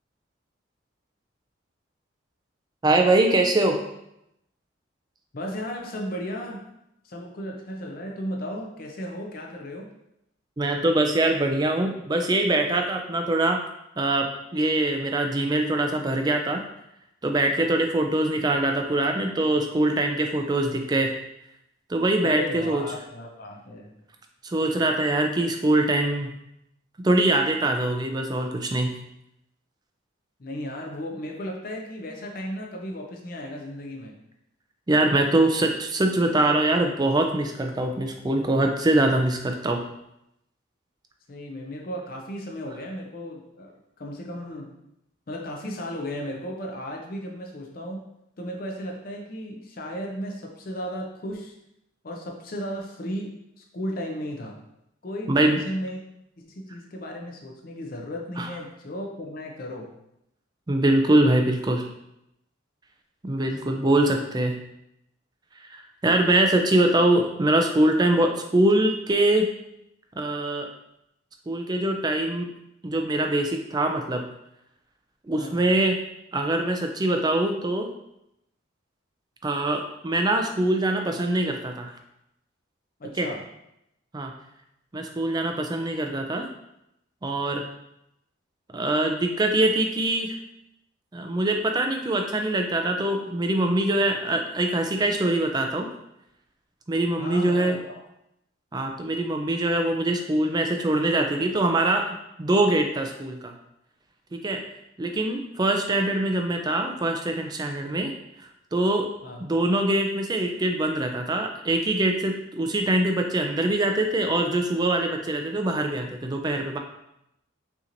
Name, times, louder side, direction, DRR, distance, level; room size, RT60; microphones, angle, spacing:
voice 1, 2.8-3.8 10.6-13.6 14.0-14.3 14.5-16.6 17.2-21.1 21.9-22.8 24.4-26.3 27.0-28.9 34.9-39.8 55.3-55.6 58.4-58.5 60.7-61.9 63.2-64.6 65.6-65.7 66.0-69.5 70.2-70.7 71.5-72.5 72.8-74.2 75.3-76.0 76.3-77.9 79.4-81.9 83.2-83.3 84.1-84.3 84.9-86.5 87.2-87.6 88.7-90.3 91.1-95.9 96.9-97.8 98.7-102.1 102.4-103.5 104.3-104.6 105.0-108.1 108.4-109.1 109.4-116.8, right 1 dB, 20° right, 4 dB, 0.4 m, -23 dB
voice 2, 5.3-6.7 7.0-9.9 22.2-24.0 30.4-34.2 41.3-43.7 44.0-44.7 45.3-48.0 48.4-51.5 52.0-54.6 55.0-56.0 56.5-59.9 75.4-75.5 83.0-83.4 97.2-98.0 109.2-109.4, equal, 45° left, 0 dB, 0.5 m, -35 dB
5.7 x 2.9 x 2.5 m, 0.82 s
head